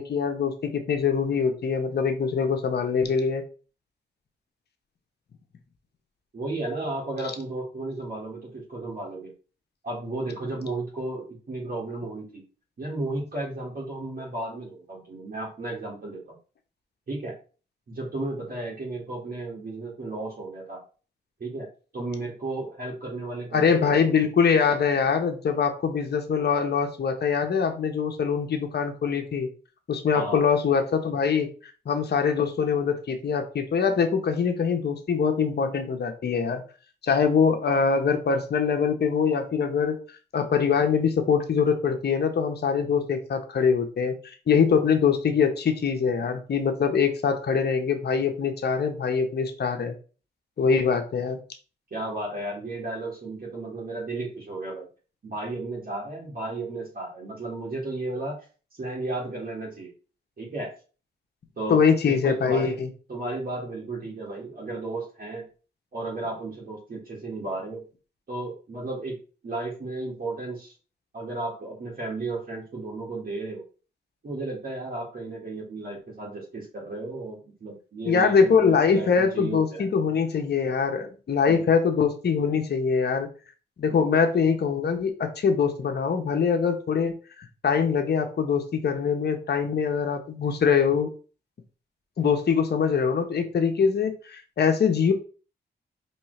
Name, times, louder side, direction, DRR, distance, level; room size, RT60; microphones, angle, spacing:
voice 1, 0.0-3.4 23.5-29.5 29.9-36.6 37.0-40.0 40.3-50.0 50.6-51.4 61.7-62.9 78.1-83.3 83.8-91.1 92.2-95.1, left 6 dB, 60° left, 5 dB, 1.0 m, -23 dB
voice 2, 6.3-9.3 9.8-12.4 12.8-16.4 17.1-17.4 17.9-20.8 21.4-21.7 21.9-24.0 30.1-30.4 51.9-54.9 55.2-58.4 58.7-59.9 60.4-60.7 61.6-62.8 63.1-65.4 65.9-67.8 68.3-69.2 69.4-70.7 71.1-73.6 74.2-79.8 81.5-81.7 83.9-84.1, right 2 dB, 50° right, -5 dB, 1.8 m, -34 dB
4.4 x 3.2 x 3.2 m, 0.37 s
cardioid pair, 55°, 19 cm